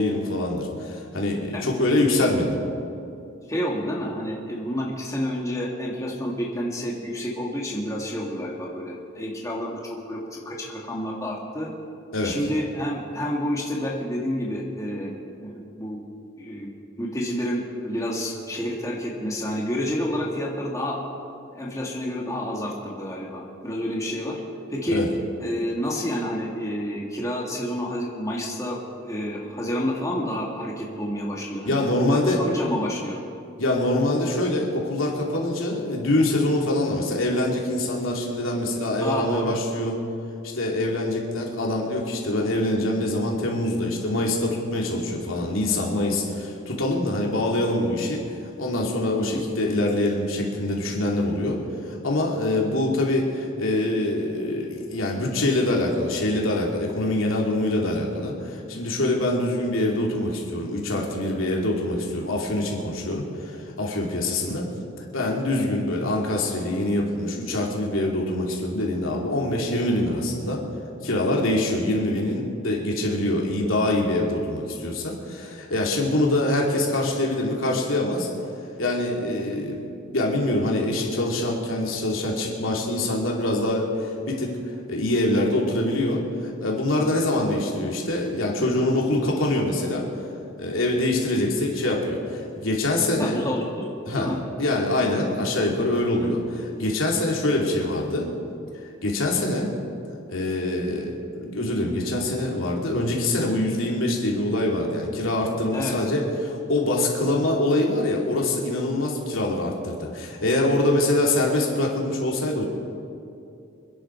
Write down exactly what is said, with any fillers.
falandır. Hani evet. Çok öyle yükselmedi. Şey oldu değil mi? Hani bundan iki sene önce enflasyon beklentisi hep yüksek olduğu için biraz şey oldu galiba böyle. Ev kiraları da çok böyle uçuk kaçık rakamlarda arttı. Evet. Şimdi hem hem bu işte belki dediğim gibi e, bu e, mültecilerin biraz şehir terk etmesi, hani göreceli olarak fiyatları daha enflasyona göre daha az arttırdı galiba. Biraz öyle bir şey var. Peki evet. e, nasıl yani hani e, kira sezonu Mayıs'ta, e, Haziran'da falan mı daha hareketli olmaya başlıyor? Ya normalde mı başlıyor? Ya normalde şöyle, okullar kapanınca e, düğün sezonu falan da mesela evlenecek insanlar şimdiden mesela ev almaya başlıyor. İşte evlenecekler, adam diyor ki işte ben evleneceğim ne zaman, Temmuz'da, işte Mayıs'ta tutmaya çalışıyor falan. Nisan, Mayıs tutalım da hani bağlayalım bu işi. Ondan sonra o şekilde ilerleyelim şeklinde düşünenler oluyor. Ama e, bu tabii e, yani bütçeyle de alakalı, şeyle de alakalı, ekonominin genel durumuyla da alakalı. Şimdi şöyle, ben düzgün bir evde oturmak istiyorum. üç artı bir bir evde oturmak istiyorum. Afyon için konuşuyorum. Afyon piyasasında. Ben düzgün böyle Ankastre ile yeni yapılmış üç artı bir bir evde oturmak istiyorum dediğinde abi on beş yirmi bin arasında kiralar değişiyor. yirmi binin de geçebiliyor. İyi, daha iyi bir evde oturmak istiyorsan. Ya şimdi bunu da herkes karşılayabilir mi? Karşılayamaz. Yani e, ya bilmiyorum, hani eşi çalışan, kendisi çalışan çift maaşlı insanlar biraz daha bir tık iyi evlerde oturabiliyor. Bunlar da ne zaman değiştiriyor işte? Yani çocuğunun okulu kapanıyor mesela. Ev değiştireceksek şey yapıyor. Geçen sene... ha, yani aynen aşağı yukarı öyle oluyor. Geçen sene şöyle bir şey vardı. Geçen sene... E, özür dilerim, geçen sene vardı. Önceki sene bu yüzde yirmi beş diye bir olay vardı. Yani kira arttırma evet. Sadece o baskılama olayı var ya, orası inanılmaz kiraları arttırdı. Eğer orada mesela serbest bırakılmış olsaydı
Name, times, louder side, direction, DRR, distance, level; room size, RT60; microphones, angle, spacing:
voice 1, 0.0-2.6 12.1-12.3 24.9-25.1 31.6-32.4 33.6-40.0 40.4-51.6 51.9-64.6 65.1-70.6 71.0-78.3 78.8-79.8 80.1-84.6 84.9-90.1 90.6-93.4 94.1-94.3 94.6-98.3 99.0-99.7 100.3-112.7, left 1 dB, 85° left, -1 dB, 2.9 m, -24 dB
voice 2, 3.5-11.7 12.2-16.0 16.4-16.7 17.0-21.0 21.5-24.4 24.7-25.0 25.4-28.8 29.0-33.2 39.0-39.6 49.2-49.4 93.2-93.9 94.2-94.4 105.7-106.0, equal, 15° left, -3 dB, 2.0 m, -29 dB
28.0 x 10.5 x 4.6 m, 2.5 s
head